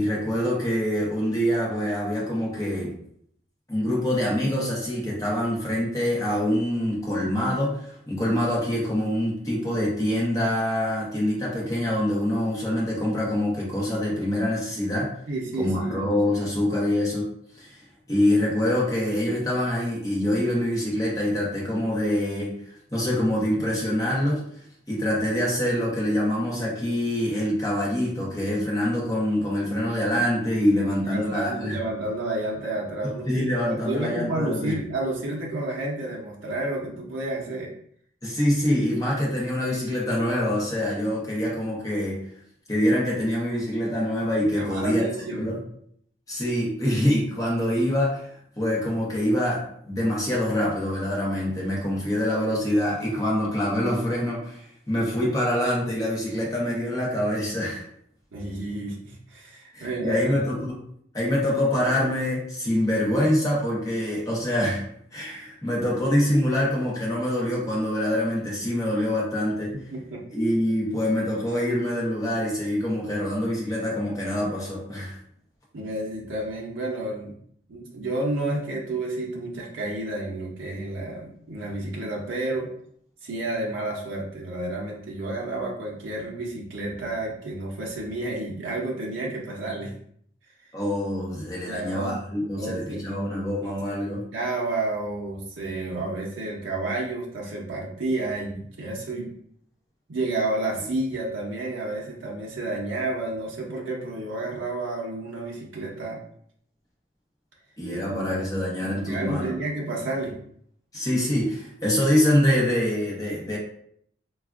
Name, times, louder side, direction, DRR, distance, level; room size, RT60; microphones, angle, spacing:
voice 1, 0.0-2.9 3.7-15.1 15.6-17.3 17.6-17.8 18.1-22.5 22.9-24.4 24.9-31.8 33.2-34.7 38.2-42.2 42.7-45.1 45.4-45.6 46.3-48.3 48.6-57.9 59.7-60.8 61.1-64.8 65.1-69.7 70.3-75.2 90.7-94.2 107.8-109.6 110.9-113.6, left 1 dB, 20° left, -4 dB, 0.8 m, -25 dB
voice 2, 15.3-16.2 30.8-33.3 33.6-37.7 44.6-45.6 58.3-60.4 69.7-70.2 75.7-77.4 77.7-82.7 83.2-89.9 91.7-92.1 92.6-93.3 94.3-99.3 100.1-106.2 108.0-108.3 108.8-110.4, right 2 dB, 85° right, -2 dB, 0.6 m, -30 dB
3.3 x 2.3 x 2.4 m, 0.66 s
head